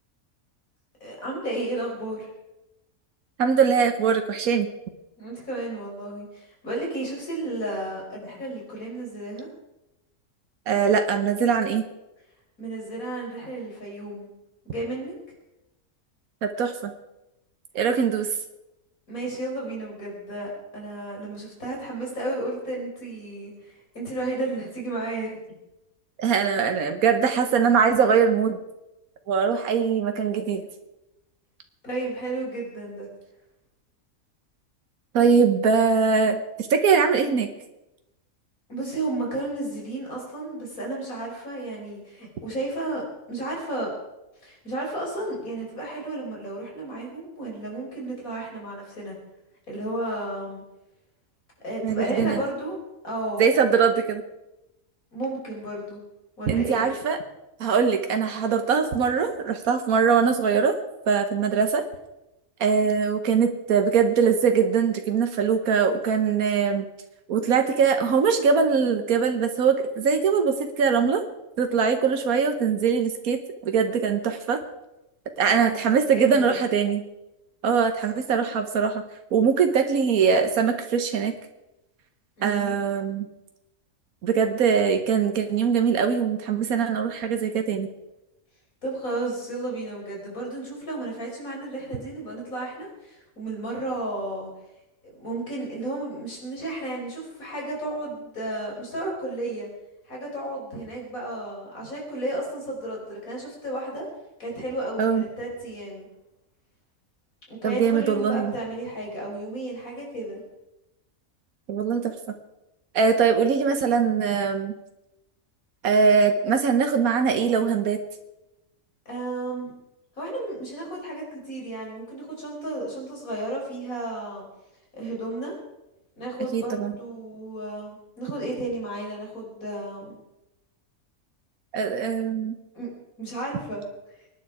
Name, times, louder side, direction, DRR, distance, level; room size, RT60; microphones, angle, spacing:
voice 1, 1.0-2.3 5.2-9.5 12.6-14.3 14.6-15.1 19.1-25.4 31.8-33.1 38.7-43.0 43.3-43.9 44.4-49.2 49.7-50.6 51.6-52.8 53.0-53.5 55.1-56.0 56.4-56.9 75.4-76.6 82.4-82.7 88.8-94.5 95.0-99.7 100.0-104.0 104.4-106.1 107.5-110.4 119.1-119.7 120.2-124.5 124.9-125.5 126.2-130.1 132.7-132.9 133.2-133.8, right 2 dB, 75° left, -2 dB, 5.7 m, -33 dB
voice 2, 3.4-4.7 10.7-11.8 16.4-16.9 17.7-18.3 26.2-28.6 29.3-30.6 35.1-36.4 36.7-37.5 51.8-52.4 53.4-54.2 56.5-57.2 57.6-60.8 61.1-61.8 62.6-66.9 67.3-71.2 71.6-74.6 75.4-77.0 77.6-79.0 79.3-81.3 82.4-83.3 84.2-87.9 105.0-105.2 107.6-108.5 111.7-112.1 112.9-114.7 115.8-118.0 126.5-126.9 131.7-132.6, right 6 dB, 90° right, 6 dB, 1.5 m, -22 dB
24.0 x 10.0 x 4.8 m, 0.94 s
omnidirectional pair, 1.5 m